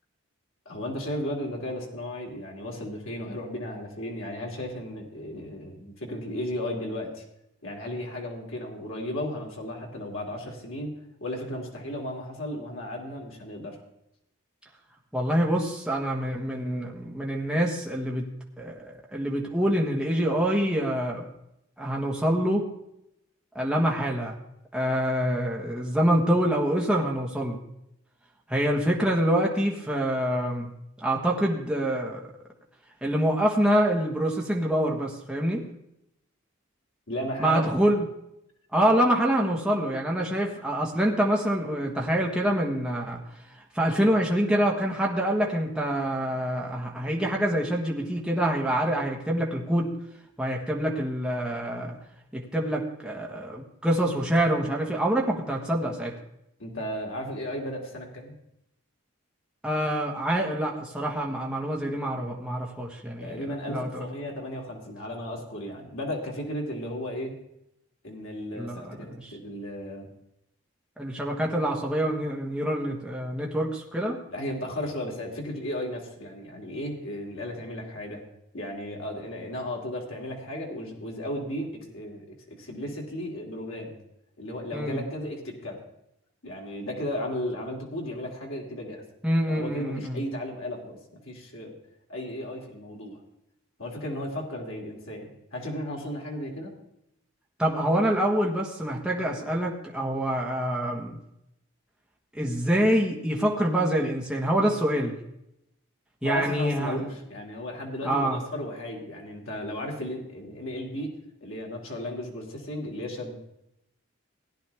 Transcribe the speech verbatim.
هو انت شايف دلوقتي الذكاء الاصطناعي يعني وصل لفين وهيروح بينا على فين؟ يعني هل شايف ان آه، فكره الاي جي اي دلوقتي، يعني هل هي حاجه ممكنه وقريبه وهنوصل لها حتى لو بعد عشر سنين، ولا فكره مستحيله ومهما حصل ومهما قعدنا مش هنقدر؟ والله بص، انا من من من الناس اللي بت اللي بتقول ان الاي جي اي هنوصل له لا محالة. آه، الزمن طول او قصر هنوصل له. هي الفكرة دلوقتي في، اعتقد آه، اللي موقفنا البروسيسنج باور بس، فاهمني؟ لا مع محاله هنوصل. دخول، اه لا محالة هنوصل له. يعني انا شايف اصل انت مثلا تخيل كده من في ألفين وعشرين كده، لو كان حد قال لك انت هيجي حاجه زي شات جي بي تي كده، هيبقى عارف، هيكتب لك الكود وهيكتب لك ال يكتب لك آه، قصص وشعر ومش عارف ايه، عمرك ما كنت هتصدق ساعتها. انت عارف الاي اي بدا في سنه كام؟ آه عا... لا الصراحه مع- معلومه زي دي ما أعرف- ما اعرفهاش يعني. تقريبا لو تقول. ألف وتسعمية وتمانية وخمسين على ما اذكر، يعني بدا كفكره اللي هو ايه، ان ال- لا، افتكر ال- الشبكات العصبيه والنيورال نتوركس وكده. لا هي متاخره شويه، بس فكره الاي اي نفسه، يعني يعني ايه ان الاله تعمل لك حاجه، يعني آه، إن- انها اه تقدر تعمل لك حاجه without being explicitly programmed، اللي هو لو جالك كذا اكتب كذا، يعني ده كده عمل عملت كود يعمل لك حاجه كده جاهزه. فهو كده مفيش اي امم تعلم آلة خالص، مفيش آه، اي اي اي في الموضوع. هو الفكره ان هو يفكر زي الانسان. هل شايف ان احنا وصلنا لحاجه زي كده؟ طب هو انا الاول بس محتاج اسالك، هو ازاي يفكر بقى زي الانسان؟ هو ده السؤال هو لسه ما يعني. ه- وصلنالوش، يعني هو لحد دلوقتي بين اصفر اه وحايد. يعني انت لو عارف ال إن إل بي اللي هي Natural Language Processing اللي هي شبه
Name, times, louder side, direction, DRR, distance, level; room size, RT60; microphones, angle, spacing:
voice 1, 0.6-7.2 7.6-10.9 11.2-13.8 37.1-37.7 56.6-58.3 63.2-67.3 68.0-70.1 74.3-78.2 78.5-84.0 84.4-85.8 86.4-89.0 89.5-91.7 92.1-93.2 93.8-96.7 106.2-111.1 111.4-113.3, left 1 dB, 70° left, -1 dB, 2.7 m, -35 dB
voice 2, 15.1-18.3 18.6-21.3 21.8-22.7 23.5-24.4 24.7-27.6 28.5-30.7 31.0-32.3 33.0-35.6 37.4-38.0 38.7-43.2 43.6-49.9 50.4-52.0 52.3-56.1 59.6-64.0 68.5-69.2 71.0-74.2 84.7-85.0 89.2-90.2 97.6-101.2 102.3-105.2 106.2-107.0 108.0-108.4, right 1 dB, 5° right, -2 dB, 1.4 m, -26 dB
17.0 x 10.0 x 3.5 m, 0.82 s
head